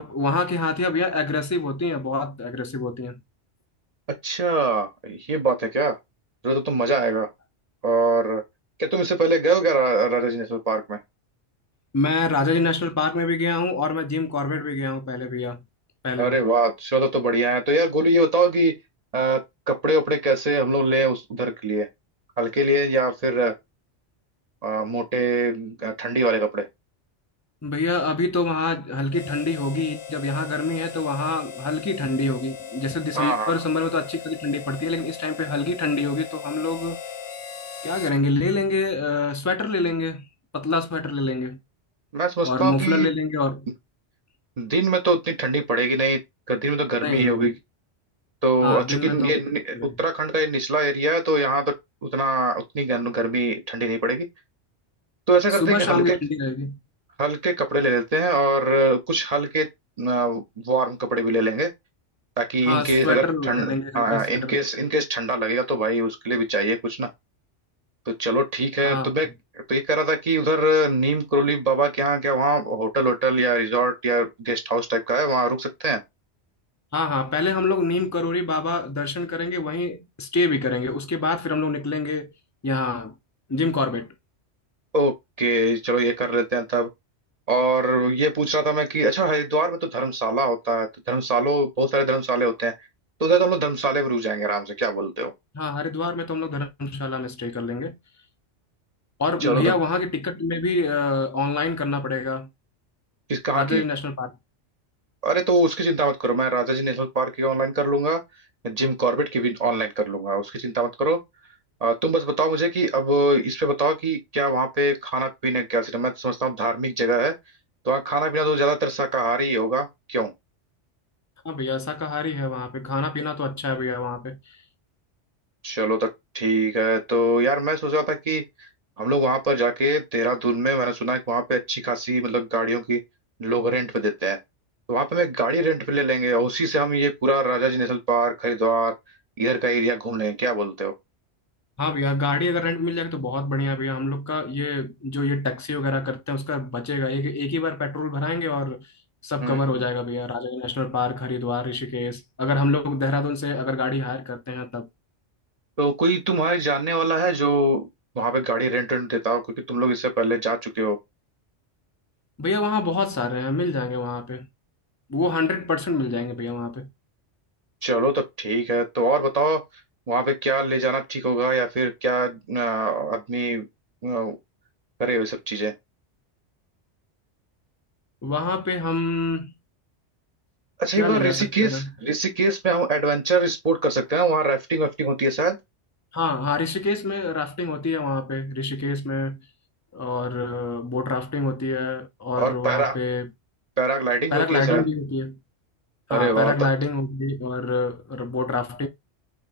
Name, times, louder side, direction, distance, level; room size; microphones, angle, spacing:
voice 1, 0.0-3.2 11.9-15.7 16.0-16.4 27.6-37.0 37.8-40.3 40.5-41.6 42.4-43.7 47.0-47.6 48.6-49.3 49.7-50.0 55.5-56.8 62.6-64.6 68.8-69.1 76.9-82.3 82.6-83.1 83.5-84.1 95.5-98.0 99.2-102.5 103.5-104.3 121.4-124.6 141.8-148.9 149.2-154.9 162.4-164.5 165.1-166.9 178.2-179.5 180.9-181.9 186.1-189.4 189.9-193.3 194.3-195.4 196.1-198.9, left 3 dB, 25° left, 0.4 m, -26 dB
voice 2, 4.2-6.0 6.4-7.3 7.8-8.4 8.8-11.0 16.2-18.7 19.1-19.4 19.7-21.9 22.4-23.5 24.6-26.7 33.1-33.5 42.1-43.1 44.6-46.2 46.5-47.5 48.4-51.7 52.0-54.3 55.3-56.2 57.2-59.7 60.0-61.7 62.4-67.1 68.1-69.3 69.7-76.0 84.9-86.9 87.5-92.7 93.2-95.3 99.4-99.7 103.3-103.8 105.2-108.2 108.6-111.2 111.8-117.3 117.8-120.3 125.6-126.1 126.3-128.4 129.0-133.0 133.4-134.4 134.9-138.9 139.4-140.9 149.4-149.6 155.8-157.8 158.2-159.4 159.7-161.0 167.8-169.6 170.1-173.6 174.0-174.4 175.0-175.7 180.8-185.6 192.4-192.9 193.8-194.8 196.1-196.7, right 2 dB, 40° right, 0.7 m, -23 dB
Harmonica, 29.1-38.2, left 7 dB, 65° left, 0.9 m, -38 dB
4.9 x 3.2 x 2.5 m
omnidirectional pair, 1.2 m